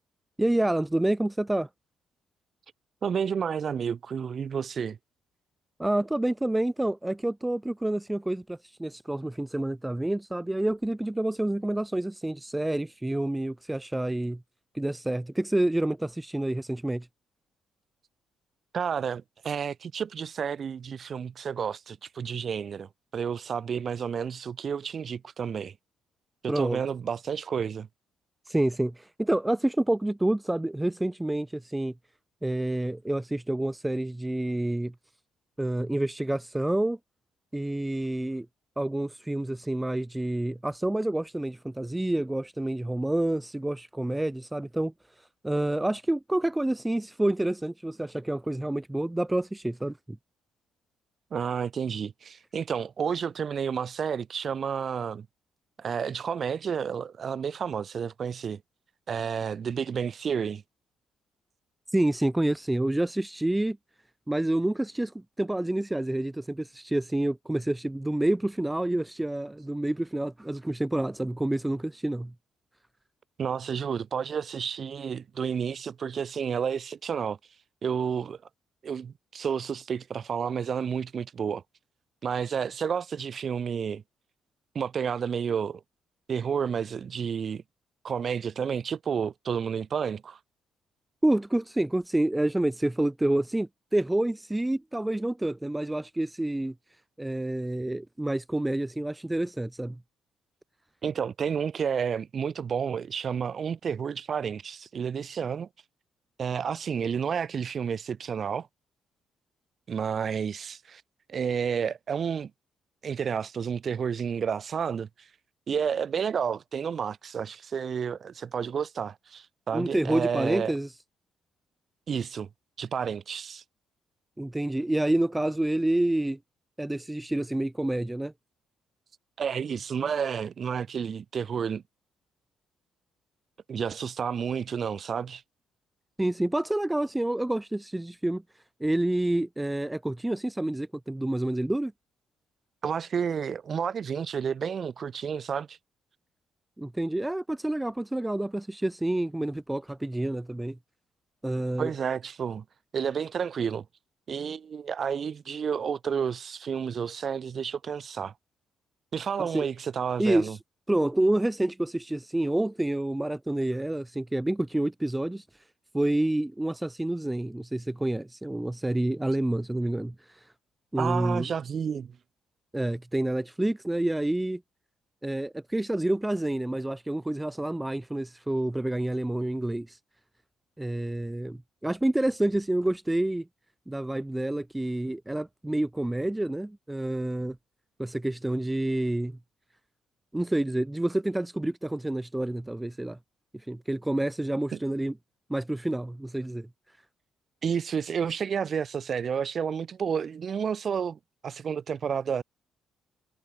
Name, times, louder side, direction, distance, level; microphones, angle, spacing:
voice 1, 0.4-1.7 5.8-14.4 14.7-17.1 26.5-26.8 28.5-31.9 32.4-34.9 35.6-37.0 37.5-38.5 38.8-44.9 45.4-50.2 61.9-63.8 64.3-72.3 91.2-96.7 97.2-100.0 119.7-120.9 124.4-126.4 126.8-128.3 136.2-138.4 138.8-141.9 146.8-150.8 151.4-151.9 159.4-159.6 160.2-160.6 160.9-165.4 165.9-170.5 170.9-171.5 172.7-174.6 175.2-180.0 180.8-183.5 183.9-187.6 188.0-189.4 190.3-193.2 193.7-195.1 195.5-196.7, right 1 dB, 10° right, 1.3 m, -28 dB
voice 2, 3.0-5.0 18.7-25.7 26.4-27.9 51.3-55.3 55.8-58.6 59.1-60.6 73.4-77.4 77.8-78.4 78.8-81.6 82.2-84.0 84.7-85.8 86.3-87.6 88.0-90.4 101.0-105.7 106.4-108.7 109.9-111.0 111.3-112.5 113.0-115.1 115.7-120.8 122.1-122.5 122.8-123.6 129.4-131.8 133.7-135.4 142.8-145.8 151.8-152.6 152.9-153.8 154.3-158.3 159.1-160.6 171.0-172.2 194.7-194.8 197.6-202.4, right 7 dB, 50° right, 4.9 m, -30 dB
cardioid pair, 90°, 0 cm